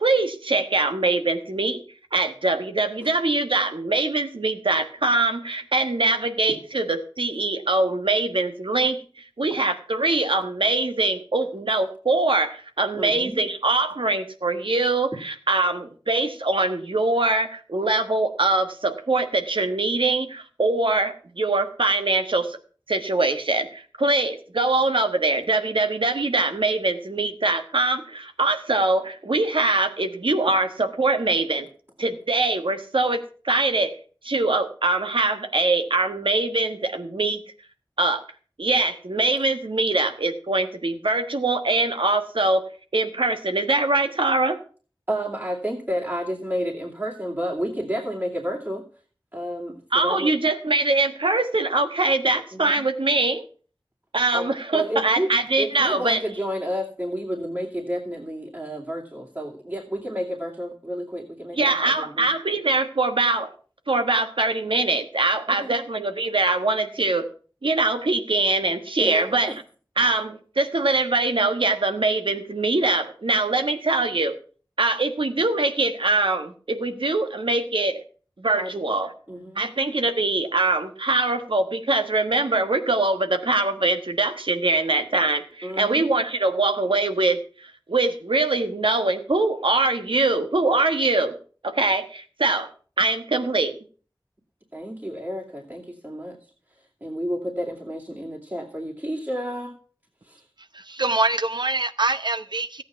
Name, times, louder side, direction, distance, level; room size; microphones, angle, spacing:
voice 1, 0.0-1.8 2.1-22.6 22.9-31.7 32.0-33.2 33.4-33.9 34.2-37.4 38.0-38.2 38.6-42.6 42.9-44.6 49.9-53.4 54.1-56.2 61.6-63.5 63.9-67.3 67.6-69.5 70.0-74.3 74.8-78.0 78.4-79.1 79.5-91.3 91.6-92.7 93.0-93.7, right 2 dB, 85° right, 1.4 m, -23 dB
voice 2, 12.9-13.4 30.5-30.6 45.1-48.8 49.3-50.3 52.5-52.8 54.3-55.3 55.6-62.3 65.5-65.8 69.0-69.6 78.6-78.8 79.3-79.7 85.6-86.1 94.7-96.4 97.0-99.7 100.2-100.4, equal, 30° right, 2.4 m, -31 dB
voice 3, 100.7-102.8, right 2 dB, 60° right, 0.9 m, -24 dB
14.5 x 8.7 x 5.8 m
wide cardioid pair, 45°, 8 cm